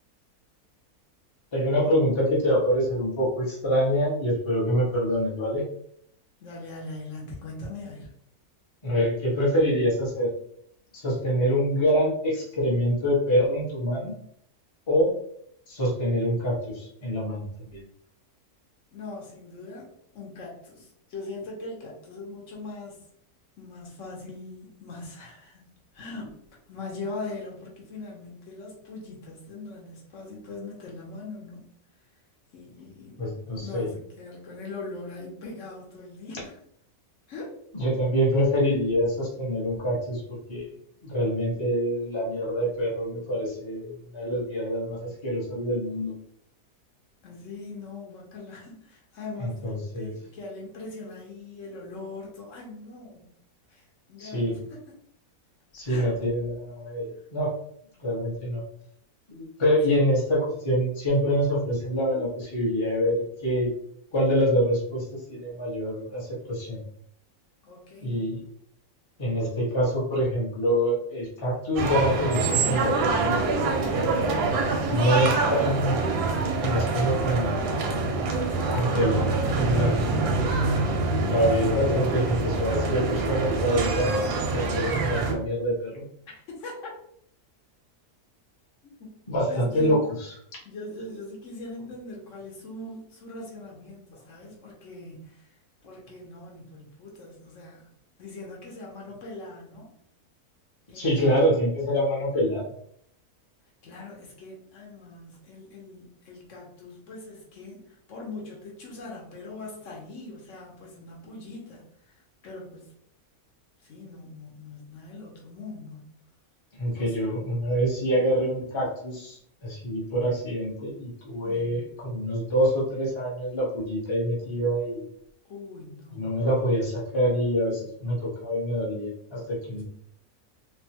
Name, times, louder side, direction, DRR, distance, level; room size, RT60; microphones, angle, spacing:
voice 1, 1.5-5.7 8.8-10.3 10.9-14.1 14.9-15.2 15.7-17.8 33.2-33.9 37.7-40.7 41.0-46.1 49.4-50.1 54.2-54.5 55.7-57.5 58.0-58.6 59.3-63.7 64.1-66.8 68.0-68.4 69.2-73.9 74.9-76.0 76.6-77.6 78.7-80.3 81.3-86.0 89.3-90.3 100.9-102.6 116.8-125.0 126.1-129.8, equal, 25° left, -5 dB, 0.7 m, -26 dB
voice 2, 6.4-8.1 18.9-23.0 23.6-25.6 25.9-26.4 26.7-31.7 32.5-33.2 33.5-36.5 37.3-37.6 47.2-53.3 53.7-54.8 55.8-56.2 59.9-60.0 67.6-68.3 74.9-75.7 86.3-86.9 89.0-89.1 89.5-90.0 90.6-95.6 95.8-97.9 98.2-99.9 100.9-101.5 103.8-112.9 113.8-116.2 116.9-117.1 121.4-121.9 125.4-126.3, left 2 dB, 60° left, -2 dB, 1.1 m, -41 dB
sound 1, 71.8-85.3, right 3 dB, 90° right, 1.1 m, -25 dB
3.0 x 2.2 x 2.8 m, 0.67 s
omnidirectional pair, 1.6 m